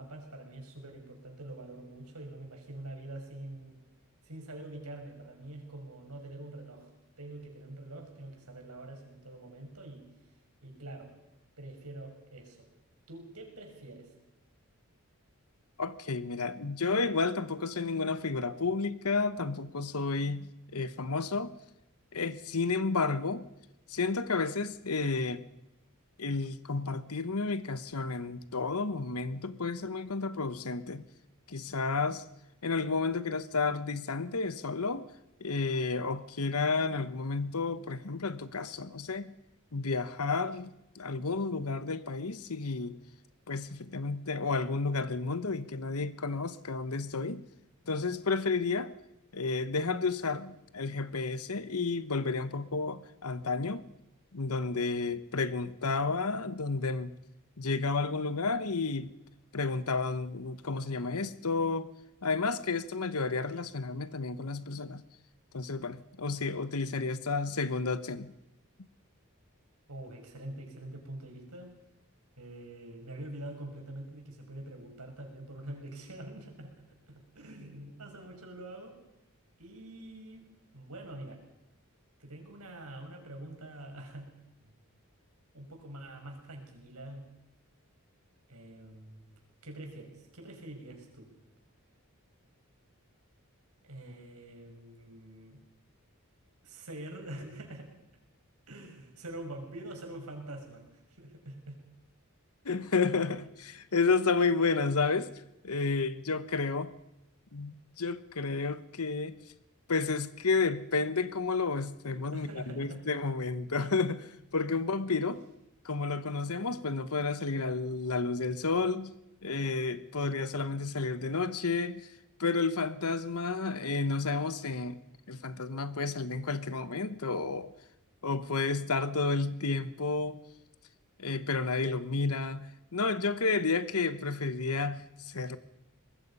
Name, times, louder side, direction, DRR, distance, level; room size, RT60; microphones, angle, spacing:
voice 1, 0.0-3.8 4.2-6.9 7.2-10.1 10.6-11.1 11.6-12.7 13.1-14.1 69.9-71.8 72.4-76.7 77.1-79.0 79.6-81.4 82.2-84.3 84.6-84.7 85.5-87.3 88.5-89.2 89.6-91.3 93.8-95.6 96.6-97.9 98.7-101.8 112.1-113.0, right 1 dB, 90° right, 3 dB, 5.6 m, -45 dB
voice 2, 15.8-21.5 22.1-23.4 23.9-25.4 26.2-31.0 31.5-32.2 32.6-35.0 35.4-39.3 39.7-40.7 40.9-42.9 43.5-47.4 47.9-48.9 49.3-53.8 54.3-57.1 57.6-59.1 59.5-61.9 62.2-65.0 65.5-68.3 102.6-105.3 105.6-106.9 107.5-109.4 109.9-115.4 115.8-119.1 119.4-122.1 122.4-125.0 125.3-127.7 128.2-130.4 131.2-135.6, left 4 dB, 75° left, 14 dB, 1.1 m, -31 dB
23.5 x 20.5 x 5.5 m, 0.91 s
head